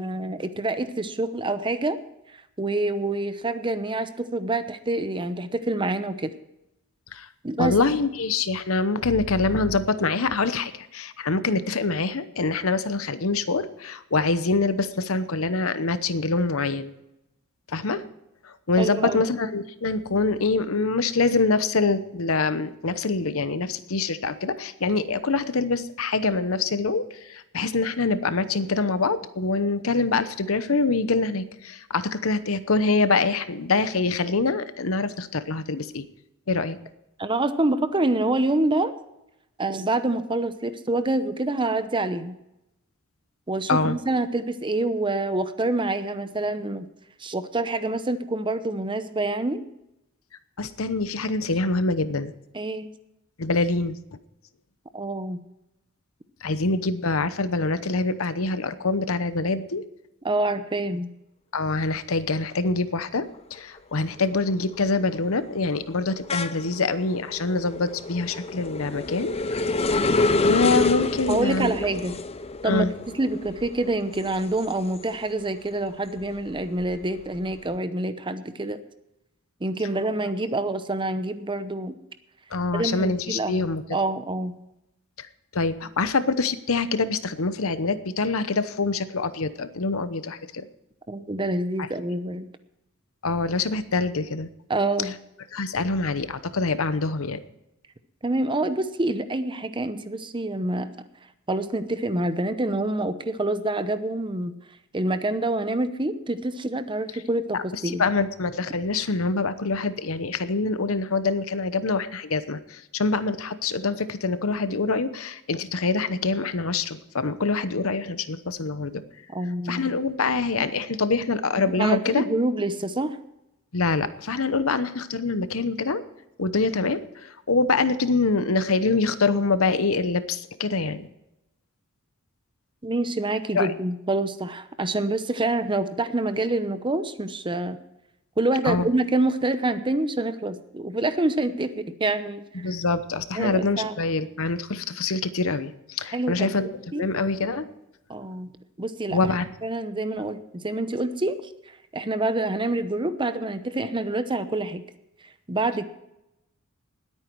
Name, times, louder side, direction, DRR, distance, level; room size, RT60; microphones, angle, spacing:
voice 1, 0.0-2.0 2.6-6.3 7.4-7.7 18.8-19.2 37.2-38.9 39.6-42.4 43.5-46.9 47.2-49.6 52.5-52.9 54.9-55.4 60.2-61.1 71.3-72.2 72.6-72.9 73.1-78.8 79.6-82.0 82.7-84.5 91.1-92.5 94.7-95.2 98.2-100.9 101.5-104.5 104.9-108.1 119.3-119.8 121.8-123.2 132.8-137.8 138.4-142.7 143.4-144.0 146.1-146.5 146.9-147.1 148.1-148.5 148.8-149.2 149.6-151.4 151.9-154.8 155.5-155.9, right 2 dB, 25° right, 11 dB, 0.8 m, -26 dB
voice 2, 7.6-16.9 17.7-18.0 18.4-36.1 36.5-36.8 43.7-44.0 50.6-52.3 53.4-54.0 56.4-59.8 61.5-69.6 70.3-71.7 72.6-72.9 82.5-83.8 85.2-85.3 85.5-90.7 91.8-91.9 93.2-94.5 95.5-97.4 107.5-107.6 108.0-119.0 119.6-122.2 123.7-126.0 126.4-131.1 133.5-133.7 138.6-138.9 142.5-146.7 146.9-147.7 149.1-149.5, left 3 dB, 70° left, 13 dB, 0.9 m, -25 dB
sound 1, 63.4-63.8 64.2-75.4 75.8-77.5, left 3 dB, 30° left, 0.6 m, -28 dB
19.5 x 9.2 x 4.6 m, 0.89 s
head